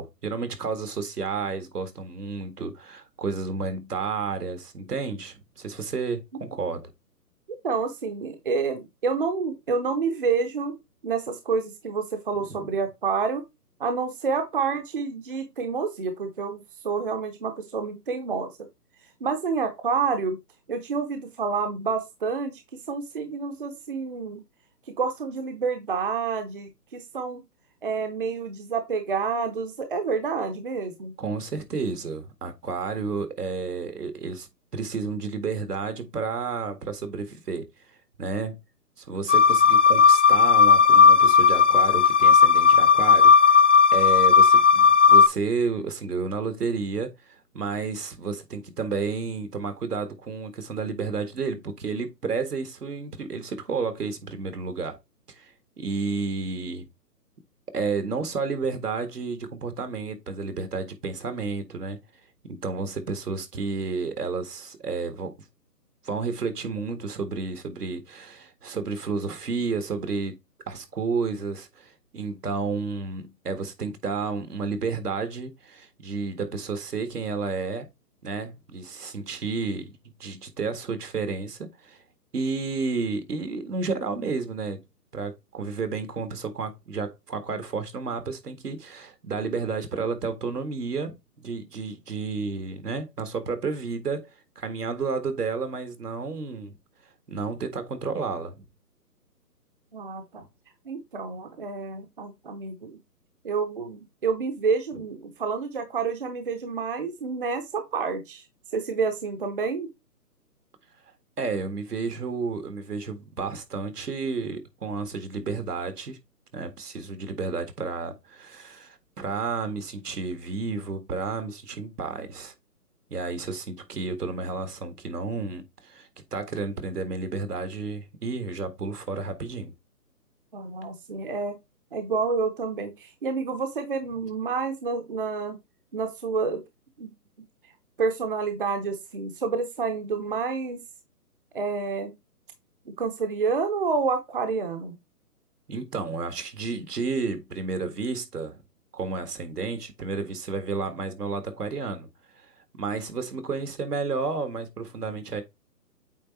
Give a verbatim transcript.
Geralmente causas sociais gostam muito, coisas humanitárias, entende? Não sei se você concorda. Então, assim, é, eu não, eu não me vejo nessas coisas que você falou sobre aquário, a não ser a parte de teimosia, porque eu sou realmente uma pessoa muito teimosa. Mas em aquário, eu tinha ouvido falar bastante que são signos assim, que gostam de liberdade, que são é, meio desapegados. É verdade mesmo? Com certeza. Aquário, é, e- eles precisam de liberdade para para sobreviver, né? Se você conseguir conquistar uma, uma pessoa de aquário ou que tem ascendente em aquário, é, você, você assim, ganhou na loteria, mas você tem que também tomar cuidado com a questão da liberdade dele, porque ele preza isso, em, pri- ele sempre coloca isso em primeiro lugar. E é, não só a liberdade de comportamento, mas a liberdade de pensamento, né? Então vão ser pessoas que elas é, vão, vão refletir muito sobre, sobre, sobre filosofia, sobre as coisas. Então é, você tem que dar uma liberdade de, da pessoa ser quem ela é, né? De se sentir, de, de ter a sua diferença. E, e no geral mesmo, né? Para conviver bem com uma pessoa com, a- já com aquário forte no mapa, você tem que dar liberdade para ela ter autonomia de, de, de, né? Na sua própria vida, caminhar do lado dela, mas não, não tentar controlá-la. Ah, tá. Então, é, a- amigo, eu, eu me vejo, falando de aquário, eu já me vejo mais nessa parte. Você se vê assim também? É, eu me vejo, eu me vejo bastante com ânsia de liberdade, né? Preciso de liberdade para para me sentir vivo, para me sentir em paz. E aí, se eu sinto que eu tô numa relação que não, que tá querendo prender a minha liberdade, e eu já pulo fora rapidinho. Ah, assim, é, é igual eu também. E, amigo, você vê mais na, na, na sua personalidade, assim, sobressaindo mais é, o canceriano ou o aquariano? Então, eu acho que de, de primeira vista, como é ascendente, de primeira vista você vai ver lá mais meu lado aquariano. Mas se você me conhecer melhor, mais profundamente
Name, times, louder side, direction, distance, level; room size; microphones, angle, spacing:
voice 1, 0.0-6.9 12.4-12.7 31.2-38.6 39.0-43.6 43.9-55.0 55.3-56.9 57.7-62.0 62.4-65.3 66.0-70.4 70.7-77.9 78.2-79.9 80.2-82.0 82.3-84.8 85.1-94.3 94.6-96.7 97.3-98.6 104.9-105.0 111.4-116.2 116.5-122.5 123.1-129.7 145.7-148.6 148.9-152.1 152.4-152.5 152.7-155.4, right 4 dB, 75° right, 1.9 m, -31 dB
voice 2, 7.6-10.8 11.0-13.4 13.8-18.5 19.2-20.4 20.7-24.4 24.9-27.4 27.8-31.1 99.9-100.4 100.9-103.0 103.4-108.4 108.7-109.9 130.5-131.6 131.9-135.6 135.9-136.6 137.0-137.1 138.0-140.8 141.5-142.1 142.9-145.0, right 5 dB, 35° right, 0.8 m, -28 dB
sound 1, 39.3-45.3, left 6 dB, 50° left, 0.5 m, -15 dB
8.5 x 3.2 x 4.3 m
hypercardioid pair, 165°, 48 cm